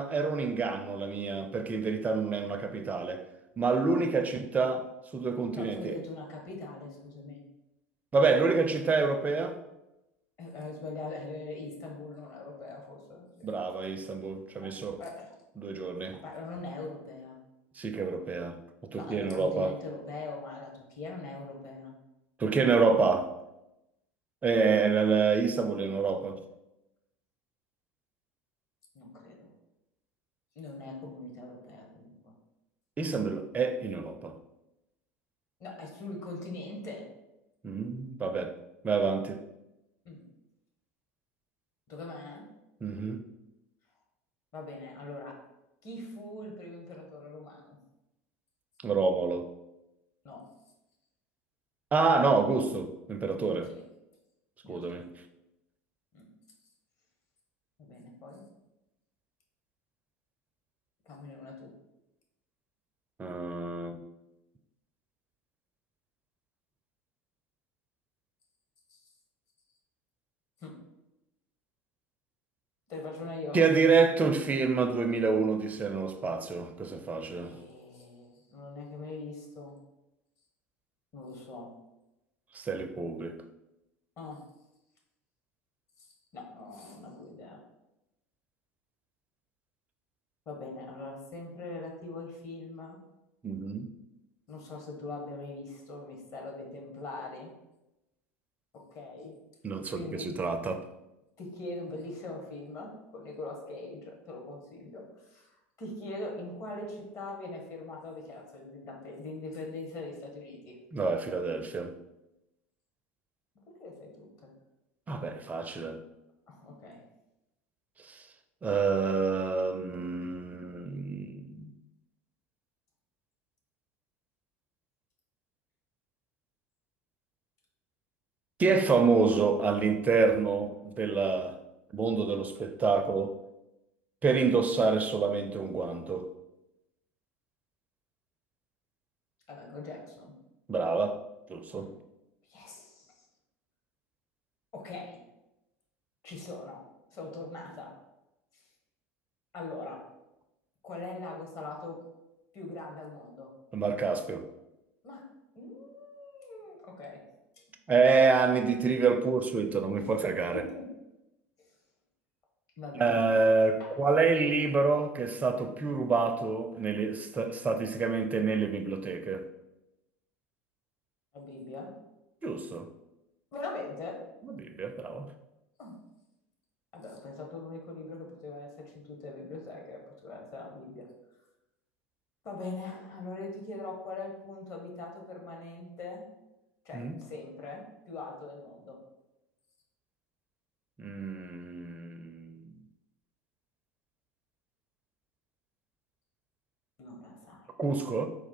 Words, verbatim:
Era un inganno la mia, perché in verità non è una capitale, ma l'unica città su due No, tu hai continenti. detto una capitale, scusami. Vabbè, l'unica città europea? Eh, hai sbagliato, è Istanbul, non europea forse. Sì. Brava, Istanbul, ci ha messo Eh, due giorni. vabbè, non è europea. Sì che è europea, la No, Turchia è è in un continente Europa. europeo, ma la Turchia non è europea. Turchia è in Europa. Eh, la- la- Istanbul è in Europa. Non credo. Non è comunità europea comunque. Istanbul è in Europa. No, è sul continente. Mm, vabbè, vai avanti. Mm. Tocca a me? Mhm. Va bene, allora, chi fu il primo imperatore romano? Romolo. No, Ah, no, Augusto, imperatore. sì, Scusami. giusto. Mm. Va bene, poi fammene una tu. Uh, Mm. Te ne faccio una io? Chi ha diretto il film duemilauno Odissea nello spazio? Questo è facile. Eh, non l'ho neanche mai visto. Non lo so. Stanley Kubrick. Ah. No, no, non avevo idea. Va bene, allora, sempre relativo ai film, Mhm. non so se tu l'abbia mai visto, Il mistero dei Templari. Ok? Non so di che si Quindi tratta. ti chiedo, un bellissimo film con Nicolas Cage, te lo consiglio. Ti chiedo in quale città viene firmata la dichiarazione di indap- di indipendenza degli Stati Uniti? No, è Filadelfia. Perché le sai tutte? Vabbè, è facile. Ah, ok. Ehm, Chi è famoso all'interno del mondo dello spettacolo per indossare solamente un guanto? È Michael Jackson. Brava, giusto. Yes! Ok, ci sono, sono tornata. Allora, qual è il lago salato più grande al mondo? Il Mar Caspio. Ma... mm, ok. Eh, anni di Trivial Pursuit, non mi puoi cagare. Va bene. Eh, qual è il libro che è stato più rubato nelle- sta- statisticamente nelle biblioteche? La Bibbia? Giusto, Veramente? la Bibbia, bravo. Ah. Vabbè, ho pensato l'unico libro che poteva esserci in tutte le biblioteche, poteva essere la Bibbia. Va bene, allora io ti chiederò qual è il punto abitato permanente, cioè Mm? sempre, più alto del mondo. Mm. Non la sai. Cusco?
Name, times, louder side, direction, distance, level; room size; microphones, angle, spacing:
voice 1, 0.0-3.2 3.6-4.9 5.1-5.9 8.1-9.6 13.4-15.0 15.6-16.2 17.8-18.6 18.9-19.7 22.4-23.3 24.4-26.4 33.0-34.3 37.6-38.5 38.8-39.4 42.8-43.2 48.8-49.5 51.9-53.7 54.7-55.0 63.2-64.0 73.5-77.5 82.5-83.4 93.4-93.9 99.6-100.9 110.9-111.9 115.1-116.0 118.1-118.2 118.6-121.7 128.6-131.5 131.9-133.3 134.2-136.3 140.7-141.2 141.5-141.9 153.7-154.5 157.9-160.6 162.9-169.4 172.4-172.9 174.5-175.3 186.9-187.1 191.0-192.7 197.8-198.3, right 4 dB, 20° right, 0.4 m, -28 dB
voice 2, 5.5-7.4 10.4-13.5 14.6-14.7 15.0-15.4 16.1-17.4 18.9-21.9 28.9-29.5 30.5-32.3 35.6-37.1 40.0-40.2 41.9-42.5 44.5-45.4 45.8-47.8 50.2-50.5 53.7-53.8 54.6-55.0 56.1-56.3 57.8-58.4 61.0-61.7 68.9-69.0 70.6-70.8 72.9-73.6 77.3-79.8 81.1-81.7 84.2-84.4 86.3-87.6 90.5-93.0 94.5-97.5 98.9-99.4 99.9-100.3 101.4-110.8 113.7-114.5 116.5-117.0 139.5-140.3 141.7-141.9 142.5-143.3 144.7-145.2 146.2-146.8 147.1-147.9 148.5-148.7 149.5-150.0 150.8-152.0 152.5-153.5 155.0-155.3 155.5-157.2 158.1-158.2 160.0-160.2 160.5-160.9 162.8-163.4 163.8-164.0 171.3-171.9 173.5-174.2 175.8-176.0 176.9-181.1 182.4-186.3 186.8-189.0 197.0-197.7, left 2 dB, 45° left, 1.2 m, -42 dB
4.1 x 2.3 x 4.3 m
hypercardioid pair, 75°, 7 cm